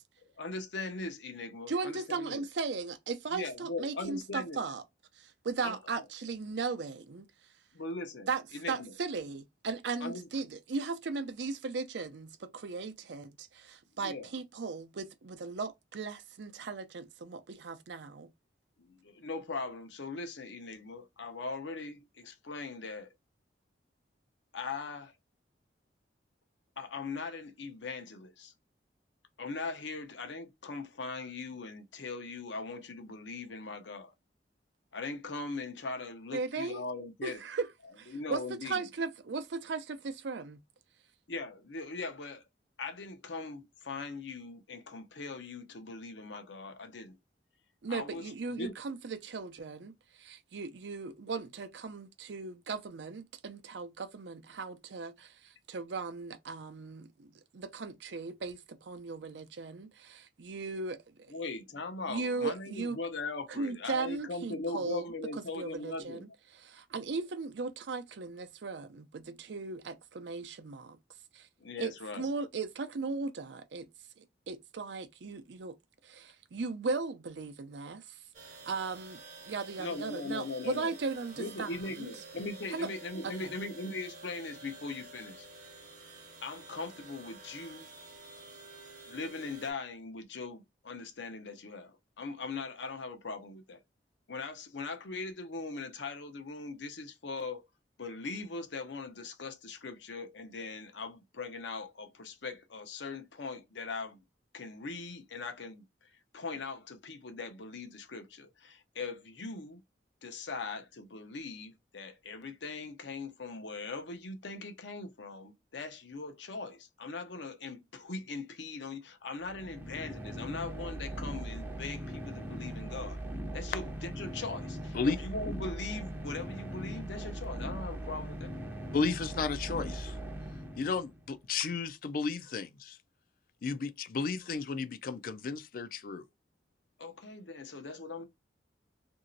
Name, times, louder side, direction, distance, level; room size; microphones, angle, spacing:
voice 1, 0.4-2.4 3.3-4.6 5.6-6.0 7.7-8.9 10.0-10.3 14.0-14.3 18.8-23.1 24.5-25.1 26.8-28.5 29.4-34.1 34.9-37.4 38.1-38.9 41.3-42.4 42.8-47.2 47.9-48.3 48.6-48.7 61.3-66.3 71.6-72.3 79.8-80.9 81.4-85.5 86.4-87.9 89.1-93.8 94.3-97.6 98.0-104.2 104.5-105.8 106.3-109.8 110.2-123.2 123.5-128.5 137.0-138.3, left 3 dB, 80° left, 0.7 m, -40 dB
voice 2, 1.7-4.8 5.2-7.3 8.3-8.4 8.7-18.3 36.3-36.8 37.2-37.7 38.0-40.6 47.8-49.9 50.2-61.0 61.3-61.4 62.1-63.0 63.5-65.0 65.3-71.0 71.3-71.5 71.8-73.9 74.2-75.8 76.0-78.0 78.7-82.1 82.7-82.9 83.2-83.5, right 4 dB, 75° right, 0.5 m, -37 dB
sound 1, 78.3-89.7, right 3 dB, 40° right, 0.7 m, -50 dB
sound 2, 119.4-131.2, right 1 dB, 10° right, 0.5 m, -40 dB
voice 3, 128.9-130.2 130.8-133.0 133.6-136.3, left 4 dB, 50° left, 0.4 m, -33 dB
2.9 x 2.7 x 2.6 m
head